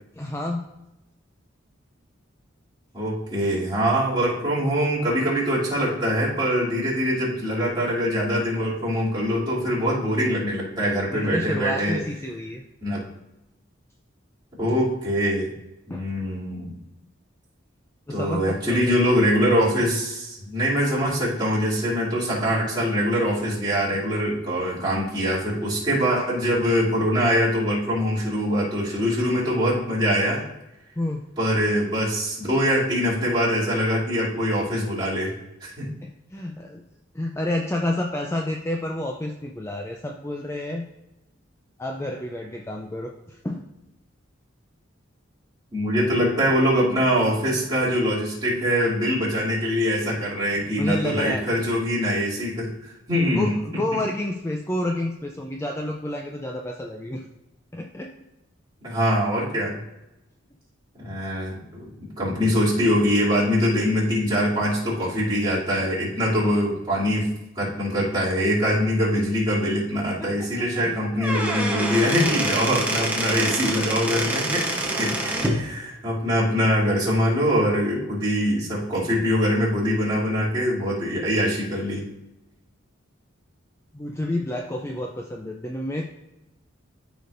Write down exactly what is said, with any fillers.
हाँ। ओके। हाँ, work from home कभी कभी तो अच्छा लगता है, पर धीरे धीरे जब लगातार अगर ज्यादा दिन वर्क फ्रॉम होम कर लो तो फिर बहुत बोरिंग लगने लगता है घर पे मेरी तो बैठे शुरुआत बैठे। ही उसी से हुई है। न, ओके। हम्म। तो समझ तो सकते हो एक्चुअली जो फिर। लोग रेगुलर ऑफिस, नहीं मैं समझ सकता हूँ, जैसे मैं तो सात आठ साल रेगुलर ऑफिस गया, रेगुलर काम किया, फिर उसके बाद जब कोरोना आया तो वर्क फ्रॉम होम शुरू हुआ, तो शुरू शुरू में तो बहुत मजा आया, हम्म। पर बस दो या तीन हफ्ते बाद ऐसा लगा कि अब कोई ऑफिस बुला ले। अरे अच्छा खासा पैसा देते हैं पर वो ऑफिस नहीं बुला रहे, सब बोल रहे हैं आप घर पे बैठ के काम करो। मुझे तो लगता है वो लोग अपना ऑफिस का जो लॉजिस्टिक है बिल बचाने के लिए ऐसा कर रहे हैं कि मुझे ना तो लग रहा लाइट है खर्च होगी ना एसी का। को को वर्किंग स्पेस को वर्किंग स्पेस होंगी, ज्यादा लोग बुलाएंगे तो ज्यादा पैसा लगेगा। हाँ, और क्या। कंपनी सोचती होगी ये आदमी तो दिन में तीन चार पांच तो कॉफी पी जाता है, इतना तो वो पानी खत्म करता है, एक आदमी का बिजली का बिल इतना आता है, इसीलिए शायद कंपनी लोगों ने बोल दिया है कि जाओ अपना अपना एसी लगाओ घर में। अपना अपना घर संभालो और खुद ही सब कॉफी पियो घर में, खुद ही बना बना के बहुत अय्याशी कर ली। मुझे भी ब्लैक कॉफी बहुत पसंद है दिन में।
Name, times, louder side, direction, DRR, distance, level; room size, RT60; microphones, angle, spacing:
voice 1, 0.2-0.6 11.1-12.6 15.9-16.1 18.1-18.9 31.0-31.3 36.0-36.8 37.1-40.8 41.8-43.7 50.8-51.5 53.3-57.2 57.7-58.1 70.2-70.9 83.9-86.1, left 1 dB, 15° left, 1 dB, 0.4 m, -30 dB
voice 2, 2.9-12.0 12.8-13.1 14.6-15.5 15.9-16.7 18.1-30.5 31.4-35.3 35.6-35.9 45.7-53.5 58.8-59.8 61.0-61.6 62.0-67.3 67.5-74.7 74.9-82.0, equal, 25° right, -9 dB, 2.8 m, -23 dB
Squeak / Wood, 71.0-75.6, right 1 dB, 10° right, 0.9 m, -26 dB
13.0 x 5.1 x 2.6 m, 0.94 s
head